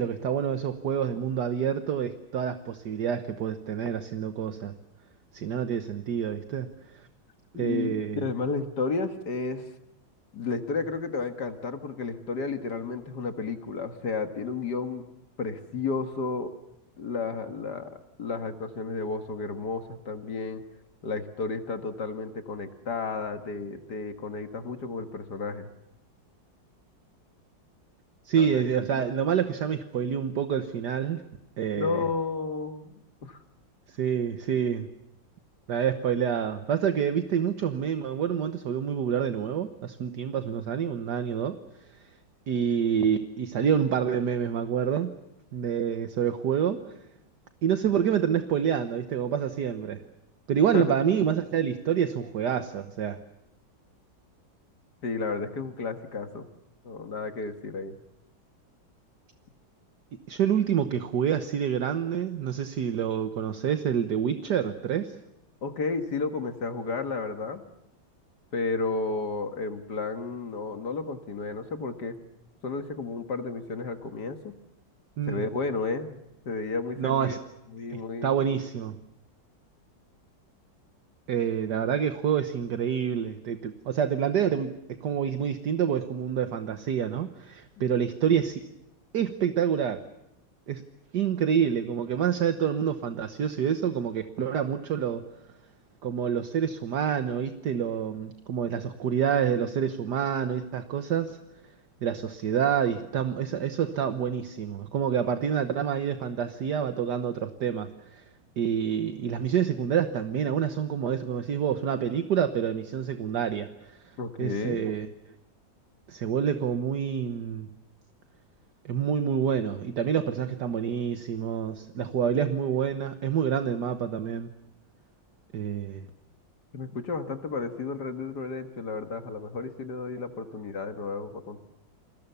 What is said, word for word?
Lo que está bueno de esos juegos de mundo abierto es todas las posibilidades que puedes tener haciendo cosas. Si no, no tiene sentido, ¿viste? Y Eh, además la historia es... La historia creo que te va a encantar porque la historia literalmente es una película. O sea, tiene un guión precioso, la- la- las actuaciones de voz son hermosas también, la historia está totalmente conectada, te, te conectas mucho con el personaje. sí, eh, o sea, lo malo es que ya me spoileé un poco el final. Eh, No, sí, sí, la he spoileado. Pasa que, viste, hay muchos memes. Bueno, un momento se volvió muy popular de nuevo, hace un tiempo, hace unos años, un año o dos. Y, y salieron un par de memes, me acuerdo, de, sobre el juego. Y no sé por qué me terminé spoileando, ¿viste? Como pasa siempre. Pero igual, para mí, más allá de la historia, es un juegazo. O sea, sí, la verdad es que es un clasicazo, no, nada que decir ahí. y yo el último que jugué así de grande, no sé si lo conocés, el de Witcher tres. Ok, sí lo comencé a jugar, la verdad, pero en plan no, no lo continué, no sé por qué. Solo hice como un par de misiones al comienzo. Se ve Mm. bueno, ¿eh? Se veía muy No, es, sangriento, muy, está muy... buenísimo. Eh, la verdad que el juego es increíble. Te- te- o sea, te planteo, te- es como muy muy distinto porque es como un mundo de fantasía, ¿no? Pero la historia es espectacular. Es increíble. Como que más allá de todo el mundo fantasioso y eso, como que explora mucho lo, como los seres humanos, ¿viste? Lo, como las oscuridades de los seres humanos y estas cosas de la sociedad. Y está, eso, eso está buenísimo. Es como que a partir de una trama ahí de fantasía va tocando otros temas. Y, y las misiones secundarias también, algunas son como eso, como decís vos, una película, pero de misión secundaria. Ok, Es, eh, se vuelve como muy, es muy muy bueno. Y también los personajes están buenísimos, la jugabilidad es muy buena, es muy grande el mapa también. Eh, me escucha bastante parecido al Red Dead Redemption, la verdad. A lo mejor y si le doy la oportunidad de nuevo para, con-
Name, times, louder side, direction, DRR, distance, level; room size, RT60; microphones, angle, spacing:
voice 1, 0.0-4.7 5.3-7.0 7.6-8.2 28.2-31.2 31.6-32.0 33.9-34.9 35.7-41.6 42.5-45.1 45.5-46.8 47.6-50.0 50.5-53.2 60.3-65.2 75.2-75.4 77.0-77.4 77.9-79.0 81.3-84.7 85.0-88.6 89.1-90.0 90.7-90.8 91.1-95.2 96.0-101.4 102.0-108.2 108.6-113.7 114.4-115.1 116.1-117.7 118.8-124.5 125.5-126.1, right 8 dB, 65° right, 9 dB, 1.7 m, -27 dB
voice 2, 7.5-9.7 10.3-15.0 15.4-16.5 17.0-17.9 18.2-20.6 21.0-25.7 28.3-28.6 28.9-29.0 31.7-32.9 33.2-33.4 50.7-51.0 55.0-56.5 56.8-58.0 65.6-67.6 68.5-72.2 72.6-74.5 75.2-76.2 76.5-77.4 77.7-78.3 87.8-87.9 114.2-114.9 126.7-131.6, left 4 dB, 60° left, 7 dB, 2.2 m, -32 dB
29.5 x 22.0 x 6.9 m, 0.87 s
omnidirectional pair, 2.0 m